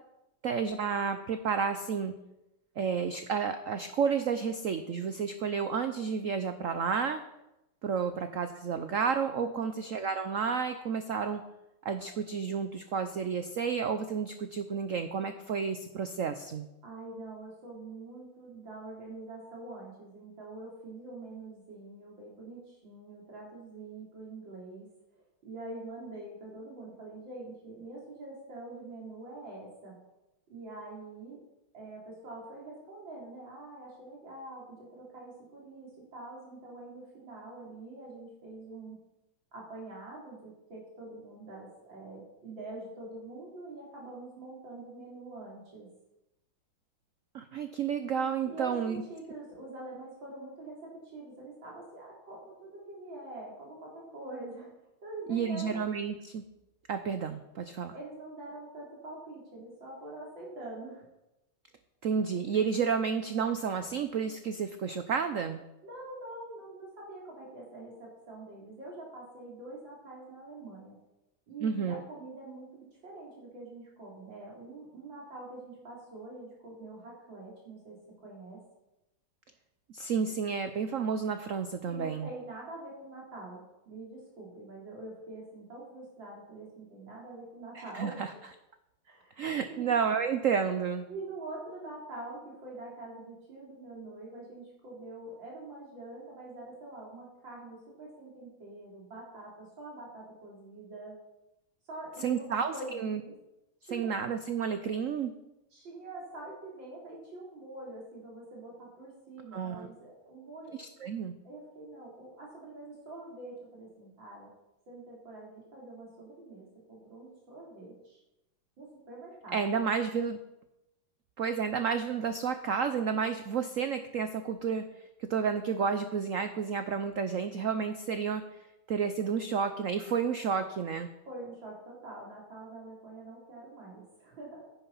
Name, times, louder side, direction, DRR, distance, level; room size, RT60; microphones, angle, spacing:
voice 1, 0.4-2.2 2.8-7.2 7.8-11.4 11.8-16.7 47.3-49.0 55.3-56.4 56.9-57.9 62.0-65.6 71.6-72.0 79.9-82.3 87.7-88.3 89.4-91.1 102.2-103.2 103.9-105.3 109.5-109.9 110.8-111.3 119.5-120.4 121.4-124.9 125.2-128.4 128.9-131.1, right 6 dB, 85° right, 9 dB, 0.7 m, -31 dB
voice 2, 9.3-9.7 16.8-24.9 25.4-30.0 30.5-31.4 31.7-39.0 39.5-45.9 48.4-54.7 55.0-55.9 57.9-61.0 65.8-71.0 71.5-78.6 81.8-88.2 89.0-89.4 89.7-89.9 91.1-101.2 101.9-103.3 103.8-104.1 105.7-110.7 111.4-114.5 114.9-118.2 118.8-119.9 131.3-134.7, right 2 dB, 65° right, -4 dB, 4.0 m, -45 dB
10.0 x 9.6 x 5.6 m, 0.92 s
omnidirectional pair, 2.2 m